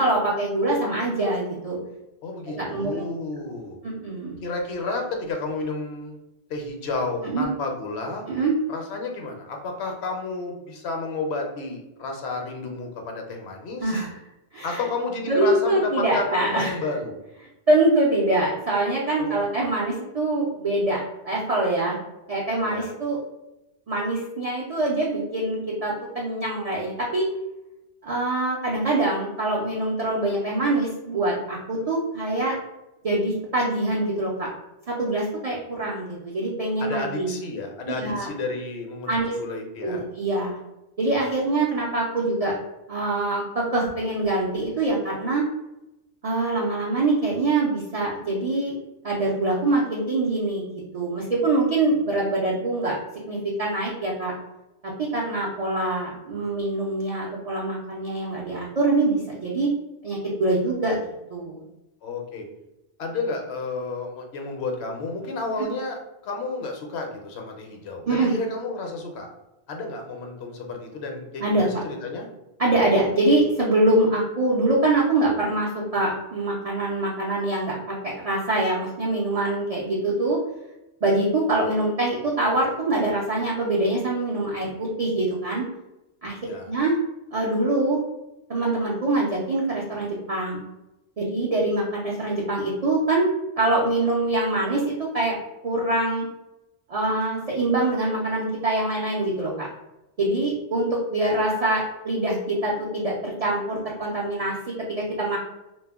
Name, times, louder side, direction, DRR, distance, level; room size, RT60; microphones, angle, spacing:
voice 1, 0.0-1.8 2.5-3.0 3.8-4.4 7.2-7.5 8.3-8.5 13.8-14.1 14.5-14.8 15.3-16.8 17.7-21.0 21.2-22.0 22.3-23.2 23.9-27.3 28.0-32.5 33.0-34.5 34.9-37.3 38.0-38.3 39.1-39.4 39.8-40.6 41.0-42.5 42.9-45.4 46.2-48.7 49.0-50.6 50.9-53.0 53.3-54.4 55.0-59.7 60.0-61.0 61.3-61.6 68.1-68.3 71.4-71.7 72.6-80.4 81.0-85.6 86.2-86.4 86.7-87.0 87.3-88.0 88.5-90.6 91.2-93.3 93.6-95.4 95.6-96.3 96.9-99.7 100.2-104.6 105.0-105.4, right 2 dB, 55° right, -4 dB, 0.4 m, -24 dB
voice 2, 2.2-3.8 4.4-6.2 6.5-8.3 8.7-14.0 14.6-17.2 19.2-19.7 22.7-22.9 36.8-40.1 62.0-62.5 63.0-69.3 69.7-72.3 86.4-86.7, left 3 dB, 70° left, 3 dB, 0.8 m, -31 dB
2.2 x 2.1 x 3.4 m, 0.96 s
omnidirectional pair, 1.2 m